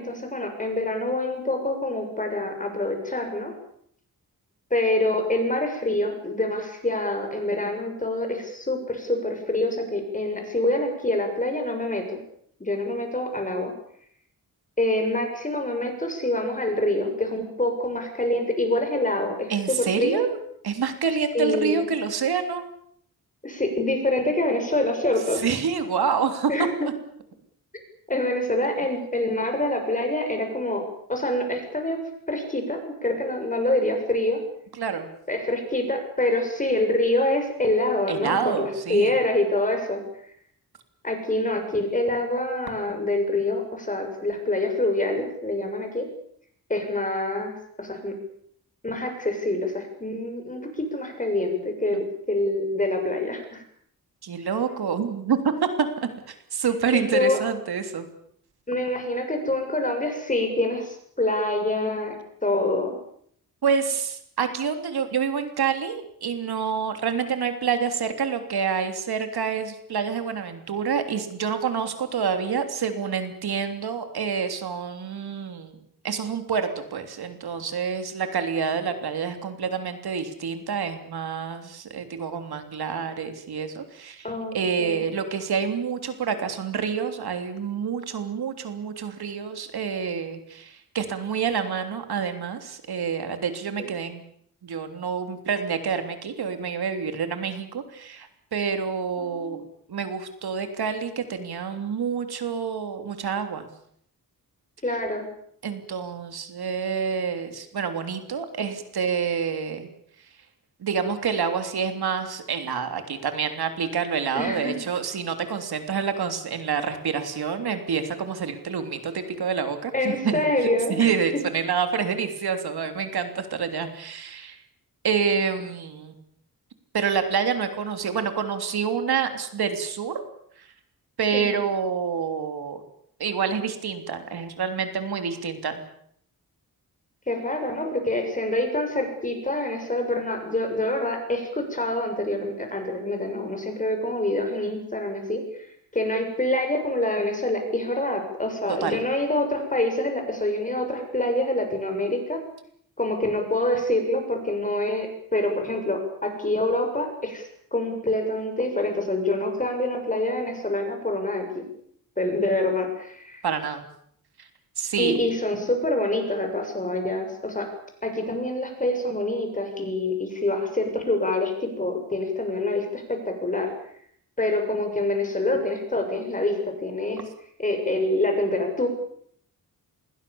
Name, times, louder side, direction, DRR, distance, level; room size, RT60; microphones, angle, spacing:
voice 1, 0.0-3.5 4.7-12.2 12.6-13.7 14.8-20.2 21.3-21.8 23.4-25.4 26.5-26.7 28.1-30.8 31.1-32.0 32.3-34.4 35.3-40.0 41.0-46.1 46.7-47.5 47.8-48.2 48.8-53.6 56.9-57.4 58.7-62.1 62.4-63.0 84.2-85.0 93.8-93.9 99.2-99.6 104.8-105.3 114.3-114.8 119.9-121.1 131.3-131.5 137.3-145.4 145.9-152.4 153.0-161.5 162.2-163.4 165.0-167.7 168.0-173.7 174.4-177.2 177.6-178.9, left 1 dB, 20° left, 4 dB, 7.5 m, -26 dB
voice 2, 19.5-20.4 20.6-22.6 25.3-26.5 26.8-26.9 34.8-35.1 38.1-39.1 54.2-58.1 63.6-75.8 76.0-84.3 84.5-94.2 94.6-99.6 99.9-103.7 105.6-109.9 110.8-120.4 120.9-124.6 125.0-126.1 126.9-130.2 130.6-130.7 131.2-132.8 133.2-135.8 148.8-149.0 163.4-163.9 164.4-164.5 164.8-165.3, right 6 dB, 90° right, 7 dB, 3.3 m, -27 dB
28.5 x 21.5 x 7.1 m, 0.66 s
wide cardioid pair, 135°, 37 cm